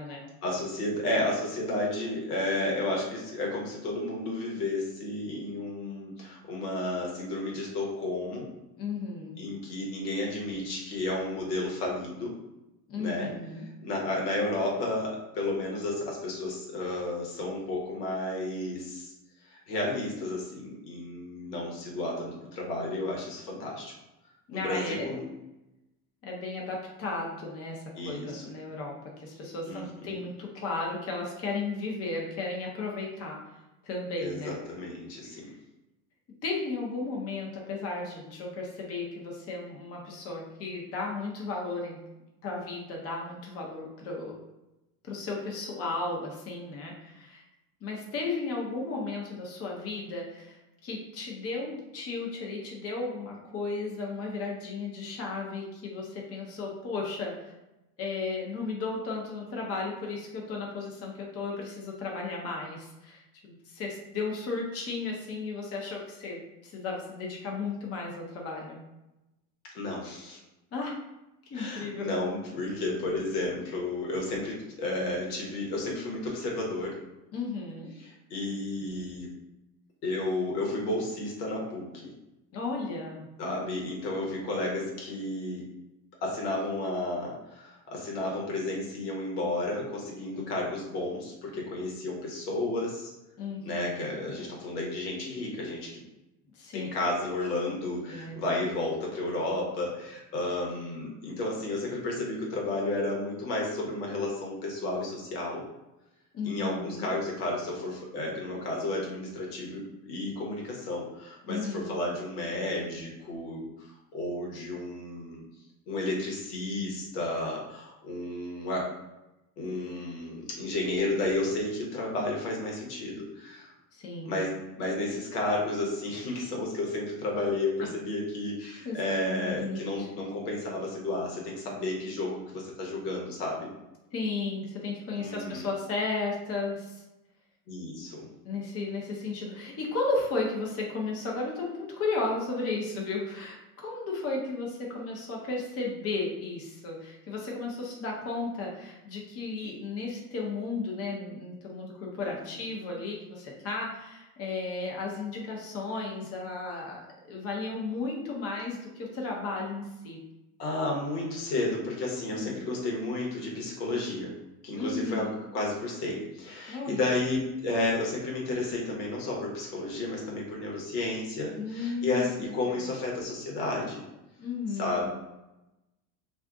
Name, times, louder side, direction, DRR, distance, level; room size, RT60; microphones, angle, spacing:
voice 1, 0.4-8.5 9.4-12.3 13.0-13.3 13.8-19.1 19.5-23.9 24.5-25.2 27.9-28.5 29.7-30.2 34.2-35.5 69.7-70.4 71.5-77.0 78.0-79.3 80.0-82.1 83.4-85.6 86.2-93.1 93.6-96.0 96.7-105.6 106.4-115.4 115.9-118.9 119.6-123.7 124.2-133.7 135.2-135.7 137.7-138.3 152.2-152.3 160.6-164.3 164.6-174.0 174.8-175.1, left 2 dB, 85° left, -2 dB, 1.1 m, -32 dB
voice 2, 8.8-9.4 12.9-13.7 24.5-25.1 26.2-33.4 33.8-34.5 36.4-42.0 42.4-44.4 45.0-47.4 47.8-57.5 58.0-68.8 70.7-70.9 71.5-72.1 77.3-77.9 82.5-83.3 90.3-90.7 93.4-94.1 96.5-96.9 98.1-98.4 106.3-107.1 111.5-112.0 123.9-124.3 128.8-130.1 134.1-137.0 138.4-160.2 162.3-162.6 164.7-165.4 166.7-167.1 171.6-172.3 172.7-172.9 174.4-175.0, left 3 dB, 30° left, -1 dB, 0.8 m, -34 dB
2.6 x 2.4 x 3.5 m, 0.94 s
supercardioid pair, 110°, 47 cm